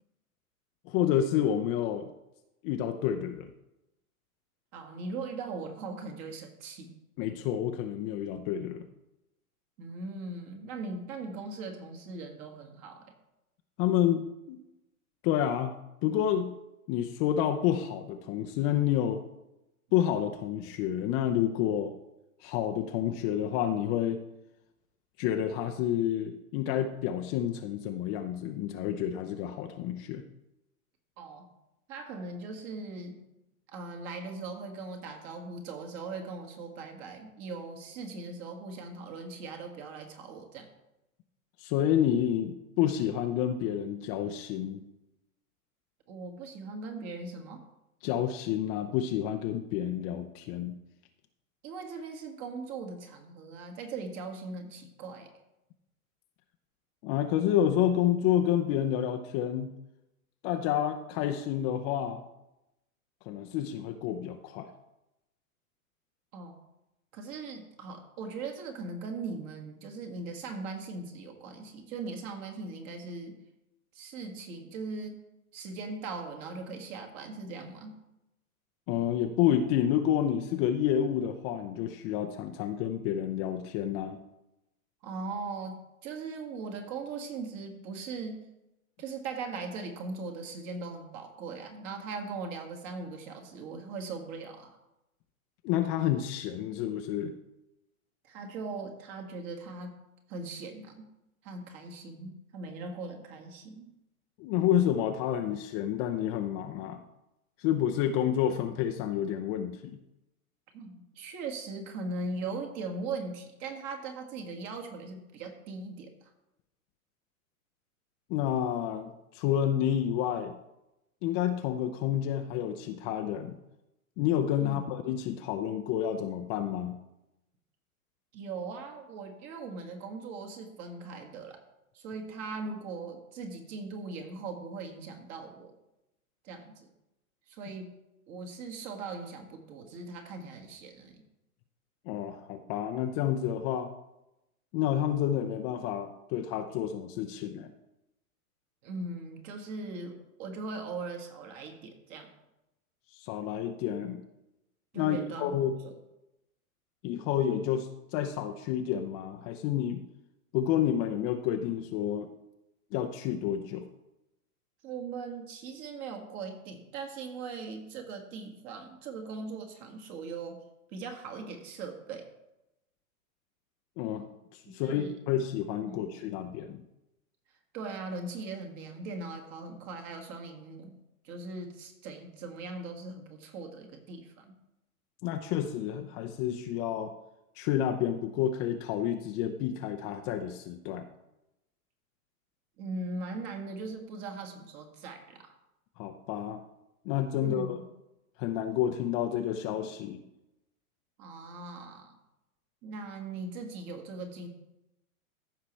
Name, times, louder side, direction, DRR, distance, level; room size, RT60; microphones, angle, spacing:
voice 1, 0.9-2.1 2.6-3.5 7.2-8.9 13.8-14.6 15.2-15.8 16.0-16.6 16.9-19.2 19.9-21.9 22.4-24.2 25.2-30.2 41.6-44.8 48.0-50.7 57.0-59.7 60.4-62.2 63.3-64.7 78.9-84.2 95.6-97.3 104.4-107.0 107.6-110.0 118.3-120.5 121.2-123.6 124.2-127.0 142.1-143.9 144.7-147.7 153.1-154.2 154.9-155.8 157.0-160.0 160.5-162.3 162.9-163.8 174.0-174.3 174.5-176.8 185.2-187.1 187.6-191.1 196.0-196.6 197.1-197.8 198.4-200.2, left 10 dB, 30° left, 6 dB, 0.6 m, -29 dB
voice 2, 4.7-6.9 9.8-13.1 31.2-31.5 31.9-33.2 33.7-40.7 46.1-47.6 51.6-55.3 66.3-66.6 67.1-73.4 73.9-75.2 75.5-78.0 85.0-85.8 86.0-88.4 89.0-94.8 98.2-100.0 100.3-101.1 101.4-103.9 110.7-116.1 124.6-124.8 128.3-131.6 131.9-135.7 136.4-136.9 137.5-138.0 138.3-141.2 148.8-152.3 154.9-155.6 155.8-155.9 164.8-170.6 170.9-172.3 174.7-175.1 175.8-176.1 177.7-180.9 181.2-184.5 192.8-195.5 197.3-197.9 201.2-202.2 202.8-204.5, right 3 dB, 40° right, 3 dB, 1.9 m, -40 dB
14.5 x 5.8 x 3.2 m, 0.91 s
hypercardioid pair, 110°, 43 cm